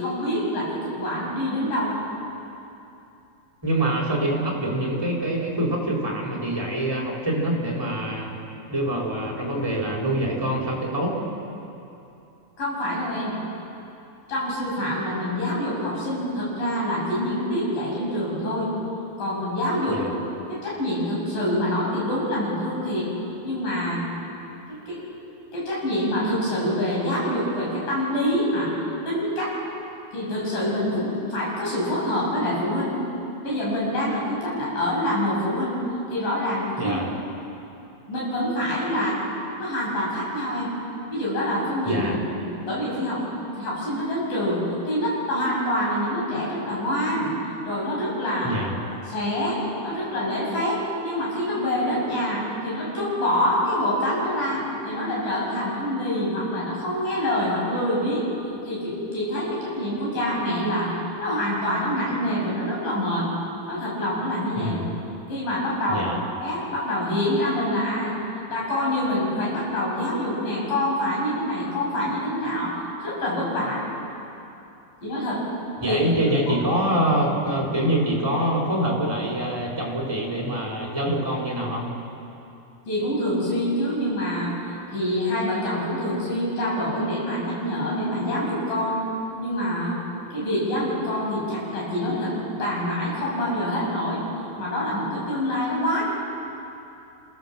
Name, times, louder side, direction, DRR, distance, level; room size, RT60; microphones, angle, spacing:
voice 1, 0.0-2.0 12.6-13.4 14.3-18.7 19.2-20.0 20.5-23.1 23.4-24.0 24.7-25.0 25.5-28.7 29.1-29.5 30.1-32.9 33.4-35.8 36.1-37.0 38.1-39.2 39.6-40.7 41.1-42.1 42.4-43.2 43.6-47.3 47.6-48.6 49.1-58.2 58.6-60.9 61.2-63.3 63.7-64.8 65.3-66.1 66.4-68.1 68.5-72.7 73.0-73.8 75.0-75.4 75.8-76.0 82.9-84.5 84.9-89.0 89.4-90.0 90.3-94.2 94.6-96.0, left 1 dB, 65° left, -5 dB, 8.5 m, -26 dB
voice 2, 3.6-8.4 8.7-11.2 19.9-20.1 36.8-37.1 41.9-42.2 48.4-48.8 64.6-64.8 65.9-66.2 75.8-81.9, right 1 dB, 5° right, -3 dB, 4.2 m, -25 dB
29.0 x 16.0 x 7.5 m, 2.8 s
omnidirectional pair, 4.2 m